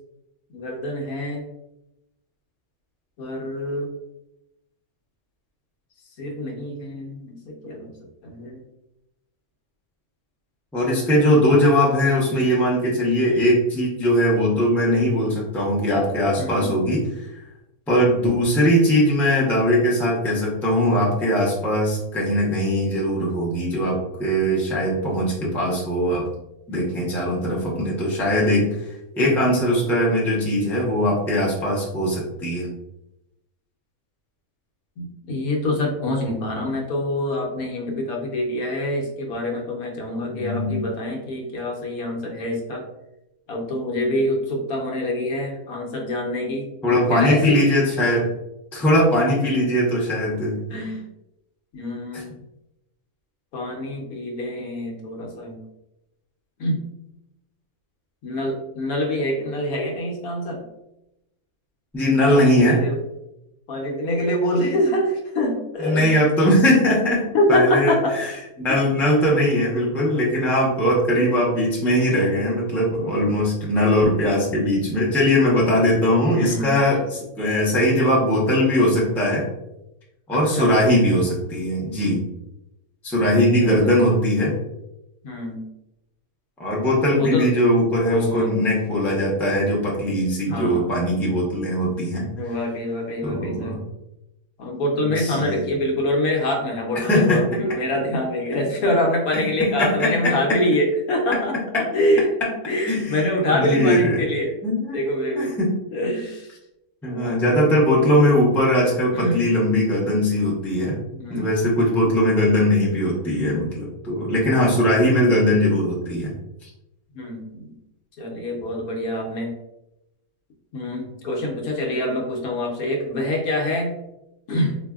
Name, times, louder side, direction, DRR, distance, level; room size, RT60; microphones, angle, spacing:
voice 1, 0.5-1.5 3.2-3.9 6.2-7.9 8.2-8.6 16.4-16.7 35.0-42.8 43.5-47.9 50.7-51.0 51.7-52.3 53.5-55.6 56.6-56.8 58.2-60.6 62.1-63.0 63.7-66.1 67.3-68.2 68.7-68.8 70.4-70.6 76.4-76.7 80.3-80.8 83.6-83.7 84.1-84.2 85.2-85.6 87.1-87.5 88.0-88.6 90.5-90.9 92.3-93.8 94.6-104.5 104.9-105.5 105.9-106.6 107.0-107.6 107.9-108.1 109.1-109.4 111.1-111.5 117.1-117.7 118.2-119.5 120.7-124.0 124.5-124.8, left 1 dB, 75° left, 0 dB, 1.2 m, -25 dB
voice 2, 10.7-17.3 17.9-26.3 26.7-28.7 29.1-32.7 40.3-40.8 46.8-48.3 48.7-50.6 52.1-52.2 61.9-62.8 65.8-68.3 68.6-79.5 80.3-82.2 83.0-84.5 86.6-92.3 93.2-93.8 95.0-95.7 96.9-97.6 99.3-100.6 101.3-101.4 101.7-101.9 102.4-102.5 102.9-104.2 104.6-105.0 105.3-105.8 107.0-111.0 111.3-116.3 116.6-116.7, equal, ahead, -5 dB, 0.5 m, -20 dB
4.1 x 2.6 x 2.3 m, 0.89 s
omnidirectional pair, 1.5 m